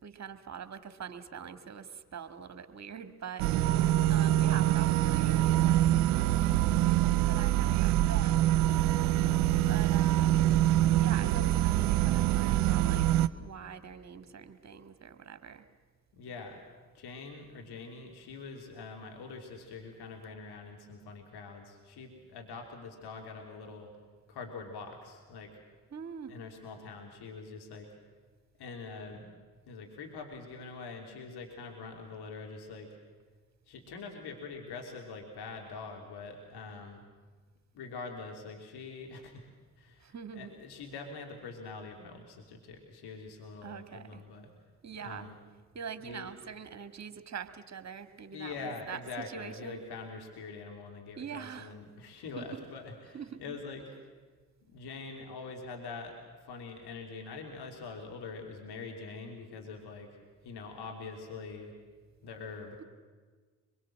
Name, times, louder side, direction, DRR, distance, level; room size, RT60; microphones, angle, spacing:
voice 1, 0.0-3.5 4.1-5.9 6.2-6.6 7.3-8.5 9.7-10.5 11.0-13.1 13.4-15.6 25.9-26.4 40.0-40.5 43.6-44.2 44.8-45.3 45.7-49.8 51.2-51.7 52.4-52.6 53.1-53.6, right 7 dB, 40° right, 10 dB, 2.0 m, -43 dB
sound 1, 3.4-13.3, right 13 dB, 75° right, 0.8 m, -25 dB
voice 2, 11.3-11.7 16.1-16.6 16.9-23.9 24.3-25.6 26.3-27.9 28.6-29.3 29.6-33.0 33.7-37.0 37.7-39.5 39.8-44.5 45.0-45.4 46.1-46.3 48.3-53.8 54.6-60.1 60.4-61.7 62.2-62.8, left 4 dB, 60° left, 3 dB, 3.4 m, -44 dB
24.5 x 23.0 x 7.7 m, 1.4 s
hypercardioid pair, 50°, 43 cm